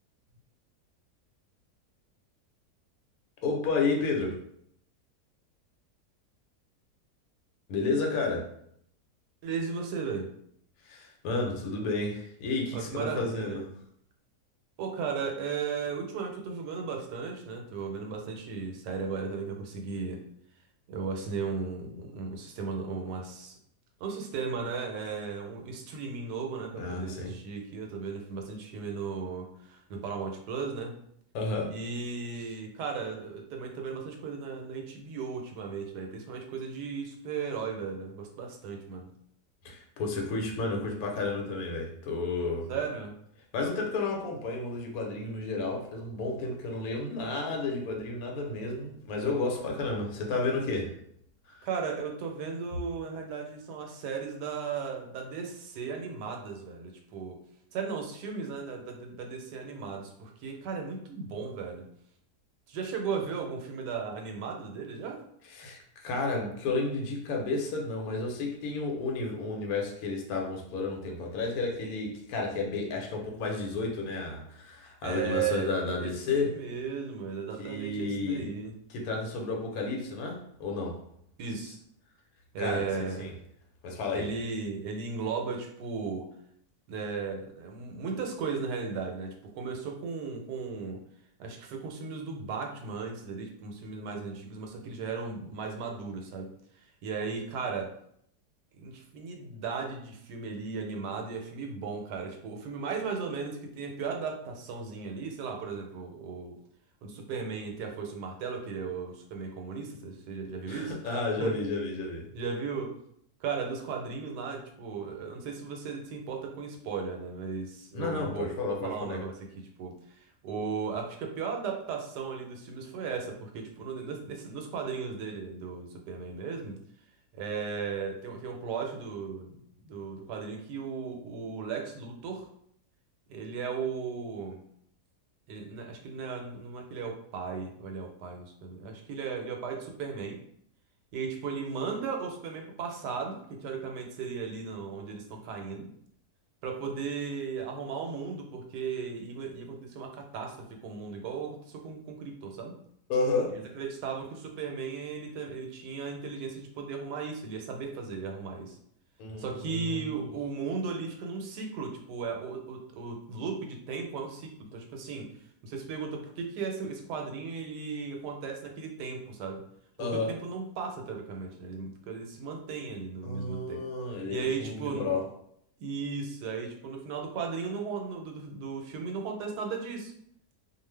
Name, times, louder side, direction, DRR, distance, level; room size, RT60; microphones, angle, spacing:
voice 1, 3.4-4.4 7.7-8.5 10.8-13.6 26.8-27.3 31.3-31.8 39.6-42.7 43.5-50.9 51.5-51.7 65.4-76.6 77.6-78.5 78.9-80.9 82.6-83.3 83.8-84.3 110.7-112.2 117.9-119.2 153.1-153.6 159.2-160.3 170.0-170.3 173.2-175.2, left 3 dB, 70° left, 0 dB, 1.1 m, -32 dB
voice 2, 9.4-10.3 12.7-13.6 14.8-20.2 20.9-23.6 24.0-31.0 31.7-39.1 42.7-43.1 51.6-57.4 57.7-61.9 62.7-65.2 75.0-76.1 76.5-78.7 81.4-81.7 82.5-83.3 84.1-86.3 86.9-91.0 91.4-96.5 96.8-97.9 98.7-106.5 107.0-111.5 112.3-112.9 113.4-119.3 119.8-126.8 127.3-129.6 129.8-132.5 133.3-134.6 135.5-140.4 141.1-145.9 146.6-152.8 153.5-158.8 159.4-165.3 165.6-169.6 170.0-173.8 174.2-175.2 175.8-180.1, right 5 dB, 80° right, 2 dB, 1.2 m, -36 dB
2.4 x 2.4 x 3.2 m, 0.69 s
omnidirectional pair, 1.8 m